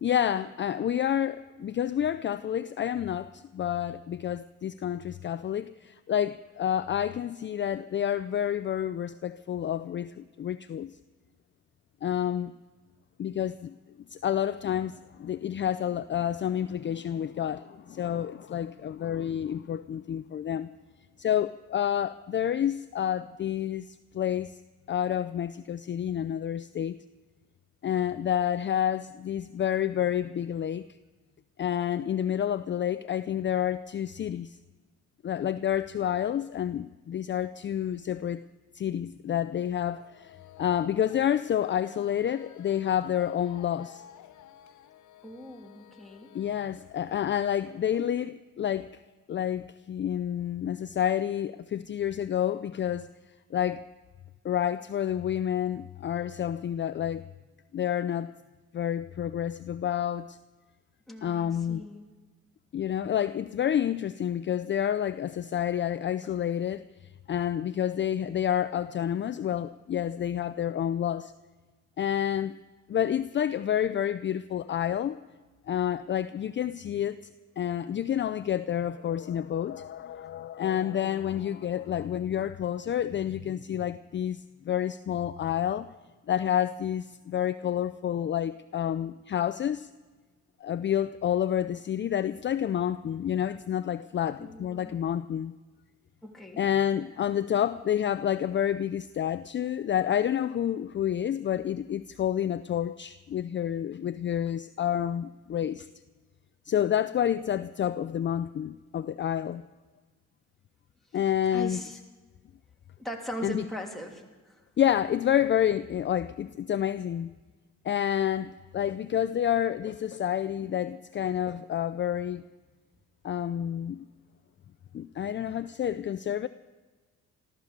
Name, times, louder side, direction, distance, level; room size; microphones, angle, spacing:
voice 1, 0.0-10.9 12.0-12.5 13.2-13.7 14.1-20.7 21.2-24.6 24.9-27.0 27.8-30.9 31.6-34.6 35.2-38.4 38.7-40.3 40.6-44.0 46.3-48.9 49.3-53.1 53.5-53.9 54.4-57.3 57.7-58.3 58.7-60.4 61.2-61.8 62.7-66.8 67.3-71.3 72.0-72.6 72.9-75.2 75.7-77.2 77.6-85.9 86.3-89.9 90.6-95.5 96.6-105.9 106.6-109.6 111.1-111.8 113.4-113.6 114.8-117.3 117.8-122.4 123.2-124.1 124.9-126.5, left 10 dB, 40° left, 0.5 m, -29 dB
sound 1, 39.7-48.3, left 11 dB, 70° left, 1.0 m, -53 dB
voice 2, 45.2-46.3 61.1-62.1 94.4-95.0 96.2-96.6 111.1-112.0 113.0-114.6, equal, ahead, 3.0 m, -40 dB
14.0 x 14.0 x 6.7 m
cardioid pair, 90°, 30 cm